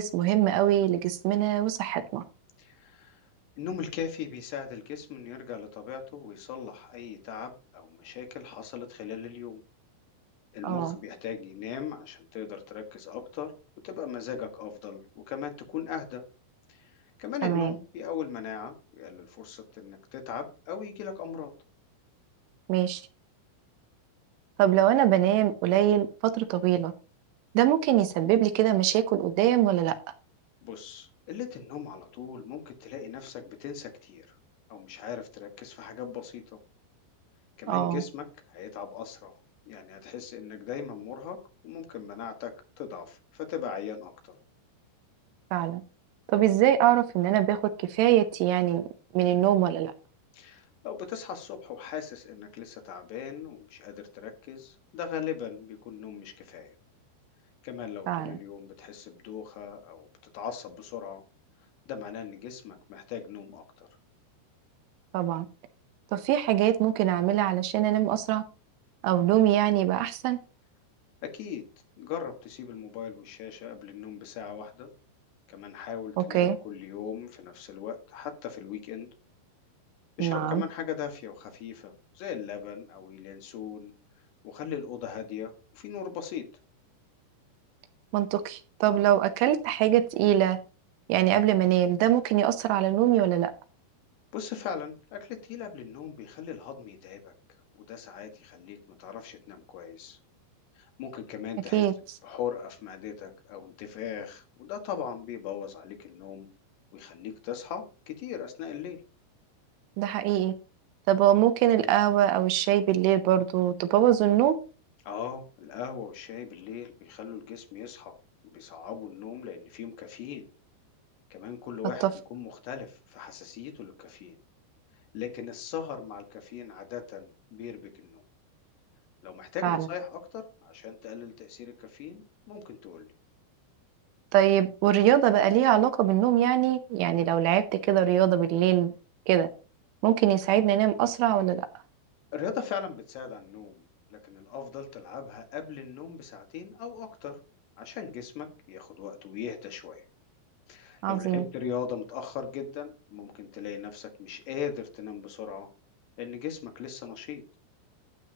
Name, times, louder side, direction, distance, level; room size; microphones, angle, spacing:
voice 1, 0.0-2.2 10.6-10.9 17.4-17.7 22.7-23.0 24.6-26.9 27.5-29.9 37.7-38.0 45.5-45.8 46.3-48.9 49.1-49.9 58.1-58.4 65.1-65.5 66.1-68.4 69.0-70.4 76.2-76.6 80.2-80.6 88.1-90.6 91.1-93.5 101.7-101.9 110.0-110.5 111.1-114.6 129.6-129.9 134.3-138.9 139.3-139.5 140.0-141.7 151.0-151.4, right 12 dB, 80° right, 3.1 m, -23 dB
voice 2, 2.6-3.2 3.6-9.6 10.5-13.5 13.8-16.2 16.7-21.5 30.6-34.3 34.7-36.6 37.6-39.3 39.7-41.4 41.6-42.5 42.8-44.4 50.3-56.7 57.6-60.1 60.3-61.2 61.9-63.9 71.2-71.6 72.0-74.9 75.5-79.1 80.2-83.9 84.4-86.5 94.3-97.3 97.7-100.2 100.8-101.9 102.2-106.5 106.9-109.0 115.0-118.2 118.4-120.4 121.3-124.4 125.1-128.2 129.2-133.1 142.3-143.8 144.1-147.4 147.8-150.0 150.7-155.7 156.2-157.4, left 8 dB, 65° left, 3.3 m, -39 dB
12.0 x 9.0 x 2.8 m
omnidirectional pair, 5.7 m